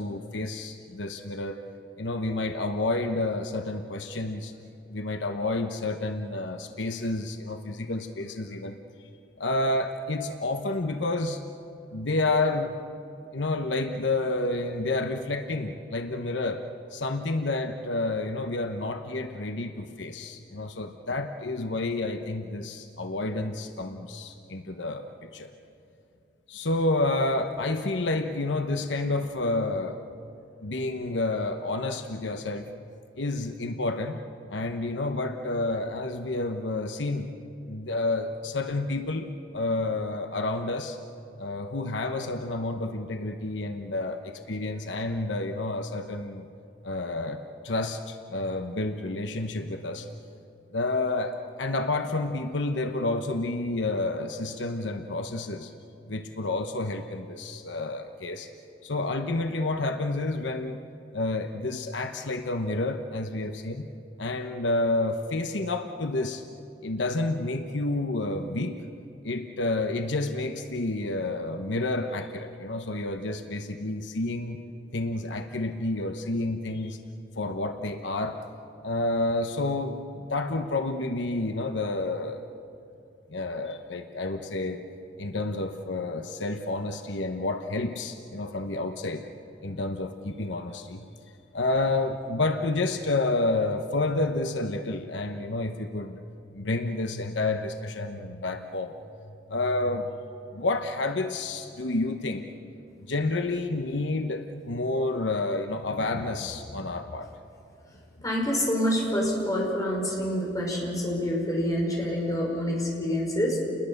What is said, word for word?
to face this mirror. You know, we might avoid uh, certain questions, we might avoid certain uh, spaces, you know, physical spaces even. Uh, it's often because they are, you know, like the they are reflecting like the mirror something that uh, you know we are not yet ready to face. You know, so that is why I think this avoidance comes into the picture. So uh, I feel like, you know, this kind of uh, being uh, honest with yourself is important, and you know, but uh, as we have uh, seen, uh, certain people uh, around us uh, who have a certain amount of integrity and uh, experience, and uh, you know, a certain uh, trust uh, built relationship with us. The, and apart from people, there could also be uh, systems and processes which could also help in this uh, case. So ultimately, what happens is when uh, this acts like a mirror, as we have seen, and uh, facing up to this, it doesn't make you uh, weak. It uh, it just makes the uh, mirror accurate. You know, so you're just basically seeing things accurately. You're seeing things for what they are. Uh, so that would probably be, you know, the uh, like I would say, in terms of uh, self honesty and what helps, you know, from the outside in terms of keeping honesty. Uh, but to just uh, further this a little, and you know, if you could bring this entire discussion back home, uh, what habits do you think generally need more, uh, you know, awareness on our part? Thank you so much, first of all, for answering the question so beautifully and sharing your own experiences.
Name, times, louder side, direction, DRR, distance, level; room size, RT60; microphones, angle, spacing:
voice 1, 0.0-1.6 2.0-4.5 4.9-8.8 9.4-11.4 11.9-12.7 13.3-16.6 16.9-25.5 26.5-30.0 30.6-32.7 33.2-34.2 34.5-37.3 37.7-41.0 41.4-46.5 46.8-50.1 50.7-55.7 56.1-58.5 58.8-60.8 61.1-63.8 64.2-66.4 66.8-68.8 69.2-74.6 74.9-77.0 77.4-78.4 78.8-82.5 83.3-84.8 85.2-89.2 89.6-91.0 91.5-96.2 96.5-99.0 99.5-100.1 100.5-102.5 103.0-107.3, left 2 dB, 80° left, 6 dB, 1.1 m, -29 dB
voice 2, 108.2-113.6, equal, 20° left, -2 dB, 5.7 m, -27 dB
30.0 x 21.0 x 6.6 m, 2.6 s
head